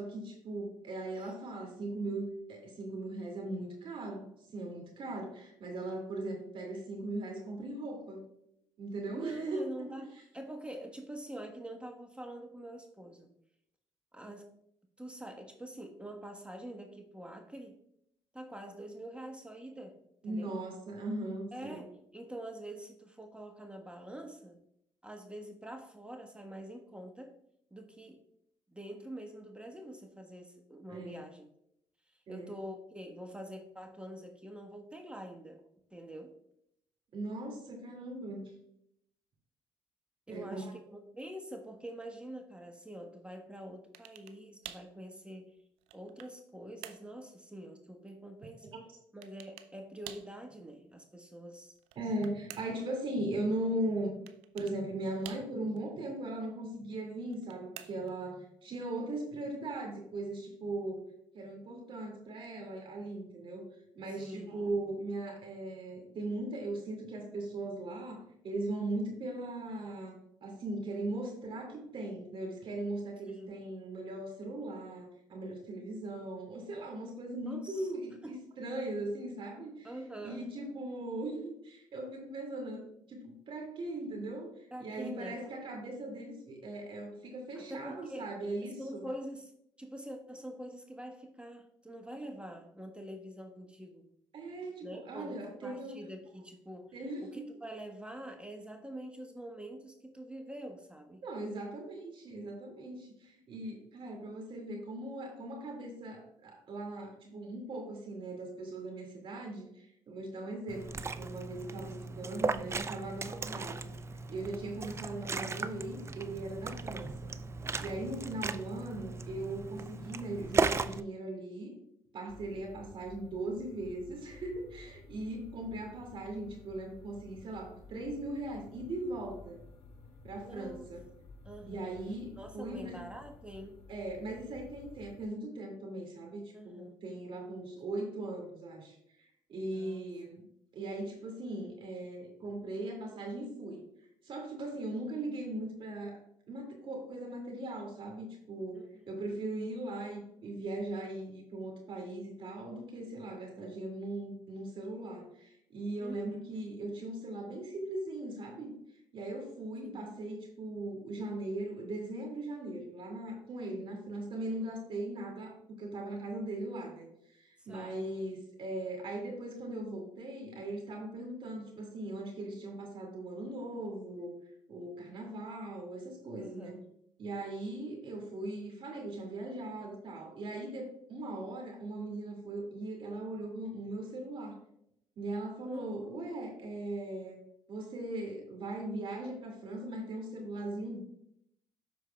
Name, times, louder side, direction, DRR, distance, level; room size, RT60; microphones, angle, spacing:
voice 1, 0.0-8.2 8.8-9.6 9.9-10.0 20.2-21.8 30.9-31.2 32.3-32.5 37.1-38.5 40.3-40.7 52.0-54.1 54.5-61.0 61.3-63.6 63.9-79.9 80.2-89.2 94.3-96.0 96.9-97.5 101.2-117.3 117.8-121.8 122.1-129.6 130.2-131.0 131.7-133.0 133.9-140.4 140.7-143.8 144.2-146.2 146.5-158.7 159.1-174.4 174.7-176.8 177.2-184.6 185.2-187.4 187.7-191.0, right 2 dB, 60° right, 1 dB, 2.4 m, -39 dB
voice 2, 9.1-13.3 14.1-14.5 15.0-17.8 18.3-20.5 21.5-24.6 25.0-27.4 27.7-28.2 28.7-31.5 32.3-35.6 35.9-36.3 40.3-45.6 45.9-48.7 49.1-51.7 64.2-64.6 73.2-73.6 77.5-77.9 78.2-78.4 79.8-80.5 84.7-85.4 87.5-88.3 88.6-94.1 94.8-97.0 97.2-101.2 130.4-130.9 131.4-132.0 132.3-133.8 136.5-137.0 139.7-140.0 148.7-149.0 156.0-156.4 159.8-160.1 167.7-168.0 176.4-176.8 185.7-185.9, right 1 dB, 10° right, 4 dB, 1.3 m, -45 dB
sound 1, 43.9-44.4 44.6-44.9 45.6-46.4 46.8-47.1 49.2-49.7 50.0-50.3 51.8-52.9 54.3-54.8 55.2-55.8 57.2-58.2, right 13 dB, 85° right, 0.4 m, -49 dB
Liquid, 110.7-121.0, right 4 dB, 25° right, 0.4 m, -36 dB
Oil burner ignition loop, 122.3-135.3, left 3 dB, 60° left, 1.9 m, -54 dB
13.0 x 4.7 x 2.3 m, 0.73 s
supercardioid pair, 65°, 10 cm